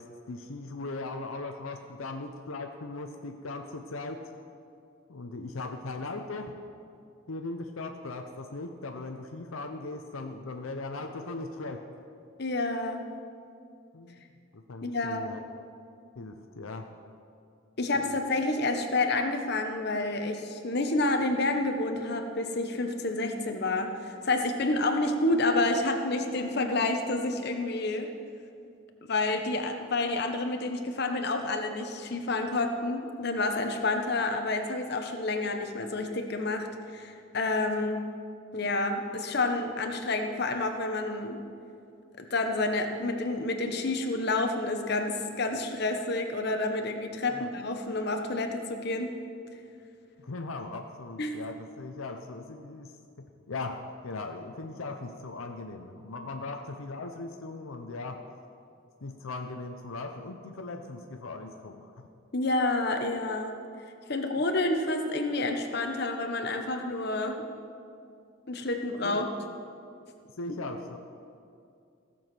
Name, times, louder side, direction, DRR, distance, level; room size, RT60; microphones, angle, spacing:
voice 1, 0.0-4.2 5.1-6.6 7.3-11.9 13.9-14.2 14.5-15.4 16.2-16.9 47.3-47.5 50.2-58.4 59.0-62.1 69.0-69.2 70.4-71.0, left 3 dB, 80° left, 5 dB, 0.7 m, -39 dB
voice 2, 12.4-13.1 14.8-15.3 17.8-28.1 29.1-36.7 36.9-38.0 38.5-41.4 42.2-49.1 51.2-51.4 62.3-63.5 64.1-67.4 68.5-69.3, left 2 dB, 50° left, 5 dB, 1.0 m, -29 dB
16.0 x 7.1 x 6.1 m, 2.4 s
head